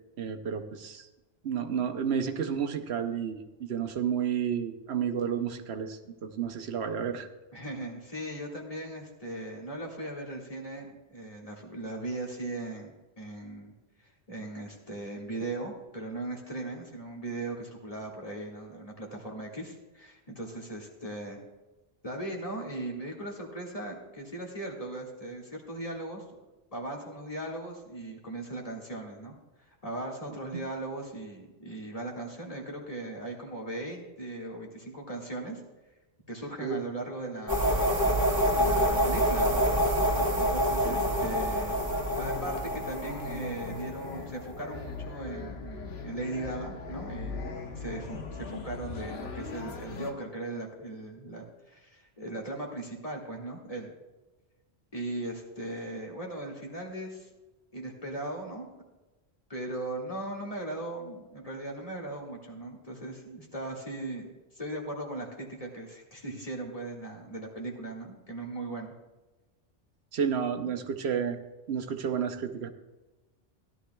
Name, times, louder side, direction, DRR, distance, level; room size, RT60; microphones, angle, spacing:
voice 1, 0.2-1.1 1.4-7.3 30.5-30.6 36.6-36.8 70.1-71.4 71.7-72.7, right 7 dB, 85° right, 8 dB, 1.0 m, -31 dB
voice 2, 7.5-12.9 13.2-13.7 14.0-21.4 22.0-26.2 26.7-29.4 29.7-35.6 36.3-37.7 38.5-39.6 40.3-41.8 42.2-47.4 47.8-53.9 54.9-57.3 57.7-58.7 59.5-68.9, right 2 dB, 35° left, -2 dB, 1.9 m, -38 dB
sound 1, 37.5-44.4, equal, 15° right, 2.2 m, -27 dB
sound 2, 40.8-50.1, left 4 dB, 80° left, 1.2 m, -40 dB
16.0 x 11.5 x 2.3 m, 1.1 s
omnidirectional pair, 1.1 m